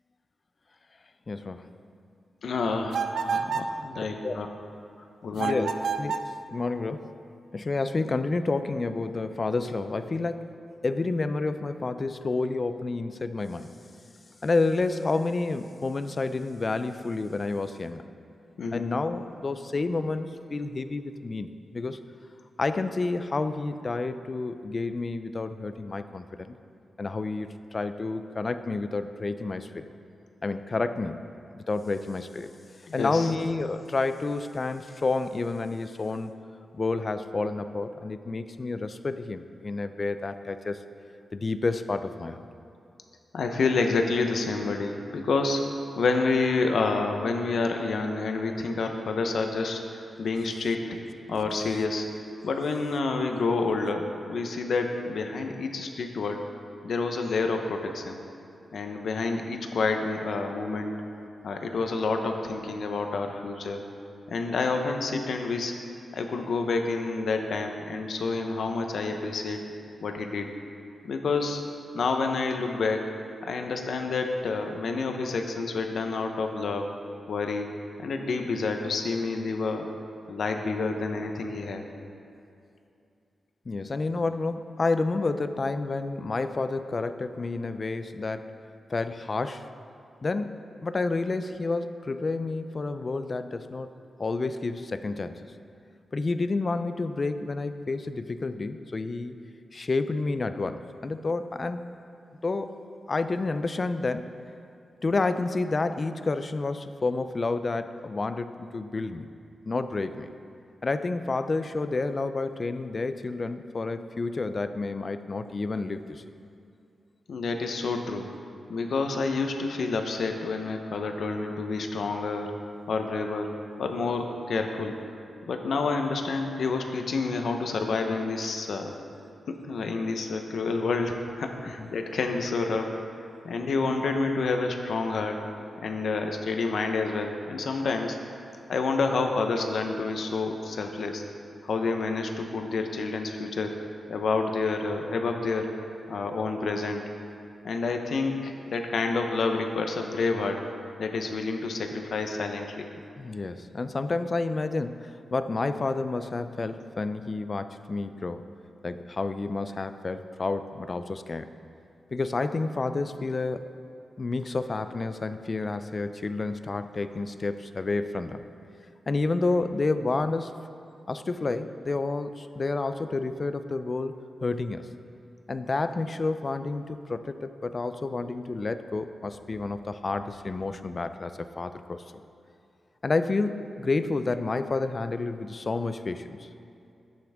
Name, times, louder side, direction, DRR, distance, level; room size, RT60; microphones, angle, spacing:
voice 1, 1.3-1.7 4.2-4.4 5.3-5.7 6.0-6.2 6.5-7.1 7.5-10.5 10.8-13.7 14.4-18.0 18.7-22.0 22.6-26.5 27.0-29.9 30.4-31.2 31.5-32.5 32.9-36.3 36.7-40.8 41.3-42.4 83.7-88.5 88.9-89.7 90.2-93.9 94.2-95.5 96.1-99.4 99.7-101.9 102.4-102.8 103.1-104.3 105.0-109.3 109.7-110.3 110.8-116.2 131.8-131.9 153.2-158.5 158.8-161.5 162.1-163.7 164.2-168.4 169.1-170.5 171.1-174.1 174.4-174.9 175.5-182.0 183.0-186.5, left 3 dB, 40° left, 10 dB, 0.4 m, -30 dB
voice 2, 2.4-4.5 5.2-5.6 18.6-18.9 32.9-33.3 43.3-50.8 51.3-52.1 52.4-56.4 56.8-58.2 58.7-60.9 61.4-63.8 64.3-65.7 66.1-69.6 70.0-70.5 71.0-71.6 71.9-73.0 73.4-76.9 77.3-77.7 78.0-79.9 80.3-81.8 117.3-118.3 118.7-122.5 122.9-123.5 123.8-125.0 125.5-128.9 129.5-132.9 133.4-135.4 135.8-138.2 138.7-141.2 141.6-143.7 144.1-145.7 146.1-147.0 147.6-150.6 151.0-152.9, left 4 dB, 75° left, 4 dB, 0.9 m, -28 dB
sound 1, 2.9-3.8 5.4-6.3, right 5 dB, 85° right, 0.4 m, -29 dB
11.5 x 8.8 x 3.5 m, 2.6 s
wide cardioid pair, 95°, 0 cm